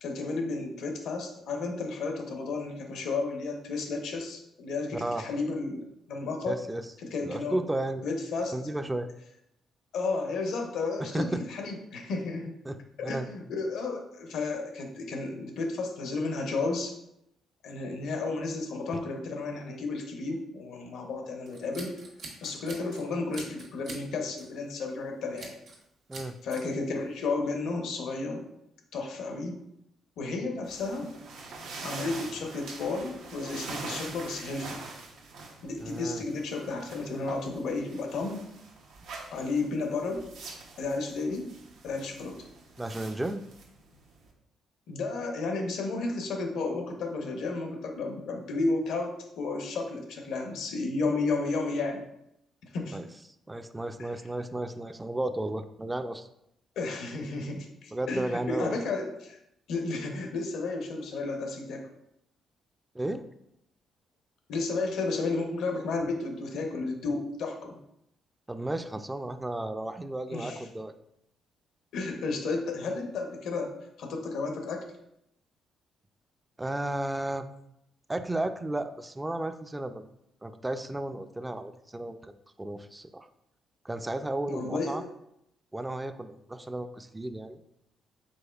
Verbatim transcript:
كانت يوناني بالبريكفاست. عارف انت الحلويات بتاعت رمضان اللي كانت مشهوره قوي، اللي هي تريس لاتشس، اللي هي كيكه اه الحليب يس المنقه. يس كانت كان كانوا قشطوطة يعني، بس بريكفاست. نضيفة شوية. اه هي بالظبط اشتغل كيكه الحليب. اه اه فكان كان بريكفاست نزلوا منها جارز. انا ان هي اول ما نزلت في رمضان كنا بنتفق ان احنا هنجيب الكبير ومع بعض يعني نتقابل. بس كنا بنتقابل في رمضان، كنا كنا بنكسر بننسى بنعمل حاجات تانية يعني. اه فكان كان شعور منه الصغير تحفة قوي. وهي نفسها عملت لي شوكليت بول وزي سنيك السكر، بس كانت دي دي دي اه السيجنتشر بتاعت خامة اللي على طول بقى ايه، بيبقى طعم عليه بينا بارل، عليه عيش داري، عليه عيش شوكولاتة. ده عشان الجيم. ده يعني بيسموه هيلث شوكليت بول. ممكن تاكله عشان الجيم، ممكن تاكله بري ورك اوت والشوكليت بشكل عام، بس يومي يومي يومي يعني. نايس نايس نايس نايس نايس نايس نايس، انا جوعت والله، انا جعان اصلا، بجد انا جعان قوي. على فكرة ل- ل- لسه باقي شوية بشاميل لو انت عايز تاكل. ايه؟ لسه باقي شوية بشاميل ممكن اخدك معايا البيت وت- وتاكل وتدوق تحكم. طب ماشي خلصانة، احنا رايحين واجي معاك والدواء. قشطة. انت هل انت قبل كده خطيبتك عملتك اكل؟ آه... اكل اكل لا، بس مرة عملت لي سينابون. انا كنت عايز سينابون، قلت لها عملت لي سينابون، كانت خرافي الصراحة. كان ساعتها اول والله. المقاطعة، وانا وهي كنا بنروح سينابون كتير يعني.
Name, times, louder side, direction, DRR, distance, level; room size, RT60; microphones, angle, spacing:
voice 1, 0.0-6.6 7.0-7.6 8.0-8.5 9.9-12.5 13.0-17.0 17.6-22.0 22.4-25.6 26.4-28.5 28.9-29.6 30.2-31.1 31.8-34.8 35.6-38.5 39.3-40.3 40.8-41.5 41.8-42.4 44.9-52.1 52.7-53.0 54.0-54.1 56.8-59.4 59.7-61.9 64.5-67.8 70.3-70.6 71.9-74.8 84.5-85.0, left 3 dB, 75° left, 4 dB, 0.7 m, -32 dB
voice 2, 4.9-5.2 6.4-6.9 7.2-8.0 8.5-9.1 11.0-11.4 12.7-13.3 26.1-26.3 35.8-36.2 42.8-43.4 52.9-53.1 53.5-56.3 57.9-58.7 62.9-63.2 68.5-70.9 76.6-77.5 78.1-80.0 80.4-83.3 83.8-85.0 85.7-87.6, right 1 dB, 15° right, 9 dB, 0.3 m, -33 dB
Scissors, 21.5-23.0 23.3-24.0 24.4-24.6 25.4-25.8 26.1-26.6, right 3 dB, 70° right, 1.3 m, -44 dB
sound 1, 30.6-44.3, right 3 dB, 90° right, 0.7 m, -44 dB
5.3 x 3.7 x 2.3 m, 0.79 s
cardioid pair, 90°, 0 cm